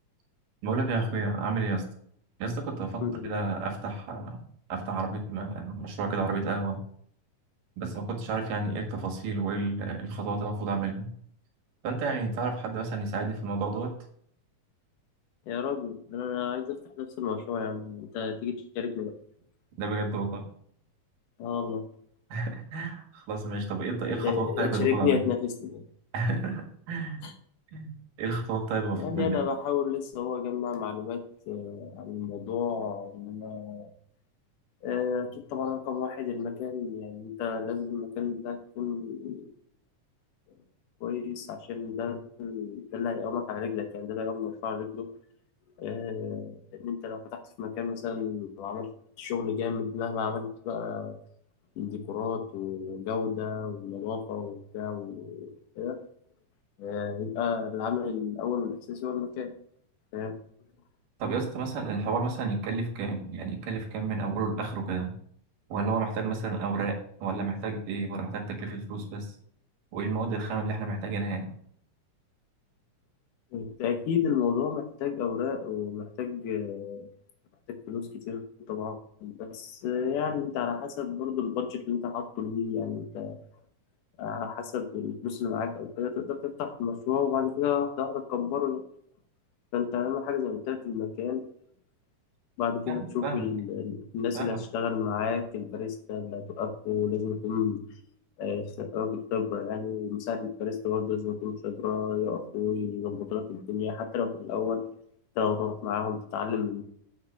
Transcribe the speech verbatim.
بقول لك يا اخويا، عامل ايه يا اسطى؟ يا اسطى كنت بفكر كده افتح افتح عربيه م- مشروع كده، عربيه قهوه. بس ما كنتش عارف يعني ايه التفاصيل وايه ال- الخطوات اللي المفروض اعملها. فانت يعني تعرف حد مثلا يساعدني في الموضوع دوت؟ يا راجل أنا عايز أفتح نفس المشروع يا عم، أنت تيجي تشتركني بقى. ده بجد والله. آه والله. خلاص ماشي. طب ايه ايه الخطوات يا طيب اللي المفروض تشاركني يا اعملها؟ تنافسني. ايه الخطوات طيب اللي المفروض يعني أنا نعملها؟ بحاول لسه هو أجمع معلومات آه، عن الموضوع إن أنا آه، أكيد طبعا رقم واحد المكان، يعني أنت لازم المكان بتاعك يكون كويس عشان ده ده اللي هيقومك على رجلك، يعني ده اللي هيقوم المشروع على رجله. آه، إن أنت لو فتحت في مكان مثلا وعملت شغل جامد مهما عملت بقى الديكورات وجودة ونظافة وبتاع وكده، آه، يبقى العامل الأول والأساسي هو المكان. فاهم؟ طب يا اسطى مثلا الحوار مثلا يتكلف كام؟ يعني يتكلف كام من اوله لاخره كده؟ ولا هو محتاج مثلا اوراق، ولا محتاج ايه، ولا محتاج تكلفه فلوس بس؟ وايه المواد الخام اللي احنا محتاجينها يعني؟ بالتأكيد الموضوع محتاج أوراق ومحتاج آه، محتاج فلوس كتير طبعا. بس آه، يعني أنت على حسب برضه البادجت اللي أنت حاطه ليه، يعني أنت على حسب الفلوس اللي معاك أو كده تقدر تفتح المشروع وبعد كده واحدة واحدة تكبره يعني. فأنت أهم حاجة زي ما قلت لك المكان، بعد كده فاهم تشوف فاهمك ال- ال- الناس اللي فاهمك هتشتغل معاك، الباريستا اللي هتوقفه لازم يكون آه، راجل خبرة يعني، ومساعد الباريستا برضه لازم يكون خبرة يقف ويظبط لك الدنيا حتى لو في الأول. أنت لو تقف معاهم تتعلم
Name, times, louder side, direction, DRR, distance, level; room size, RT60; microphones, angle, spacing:
voice 1, 0.6-1.8 2.4-4.4 4.7-6.8 7.8-11.1 11.8-13.9 19.8-20.5 22.3-25.2 26.1-27.2 27.7-27.9 28.2-29.4 61.2-65.1 65.7-69.3 69.9-71.5 92.9-93.4 94.3-94.6, right 4 dB, 80° right, 2 dB, 3.3 m, -31 dB
voice 2, 3.0-3.5 15.5-19.2 21.4-21.9 24.1-25.8 27.2-27.3 28.9-33.9 34.8-39.5 41.0-45.1 45.8-48.9 49.2-51.2 51.8-56.0 56.8-59.5 60.1-60.4 73.5-77.1 77.7-78.4 78.7-83.4 84.2-88.8 89.7-91.4 92.6-97.8 98.4-104.9 105.4-106.8, left 7 dB, 80° left, 7 dB, 2.7 m, -31 dB
8.2 x 5.7 x 6.3 m, 0.64 s
omnidirectional pair, 3.7 m